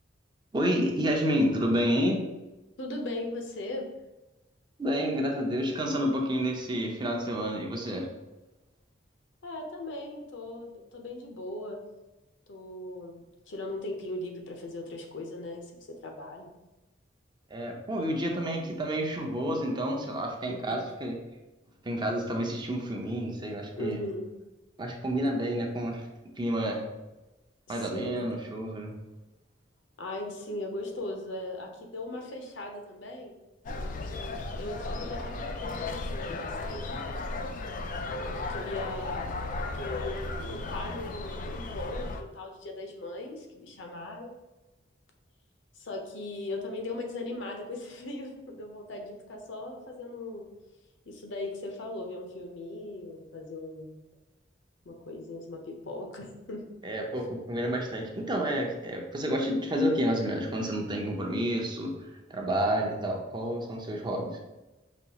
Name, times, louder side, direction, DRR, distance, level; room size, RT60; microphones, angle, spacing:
voice 1, 0.5-2.3 4.8-8.1 17.5-21.2 21.8-24.0 24.8-26.0 26.4-26.9 27.7-28.9 56.8-61.9 62.3-64.4, equal, 25° right, 1 dB, 0.5 m, -29 dB
voice 2, 2.8-3.9 9.4-11.8 12.5-13.2 13.5-16.5 20.5-20.8 23.8-24.3 25.4-25.5 27.7-28.3 30.0-33.4 34.0-37.2 38.1-39.3 39.7-44.3 45.8-50.5 51.1-53.9 54.8-56.6, left 2 dB, 85° left, 2 dB, 0.7 m, -39 dB
sound 1, 33.6-42.2, left 2 dB, 45° left, 0.3 m, -35 dB
5.1 x 2.3 x 2.8 m, 1.1 s
head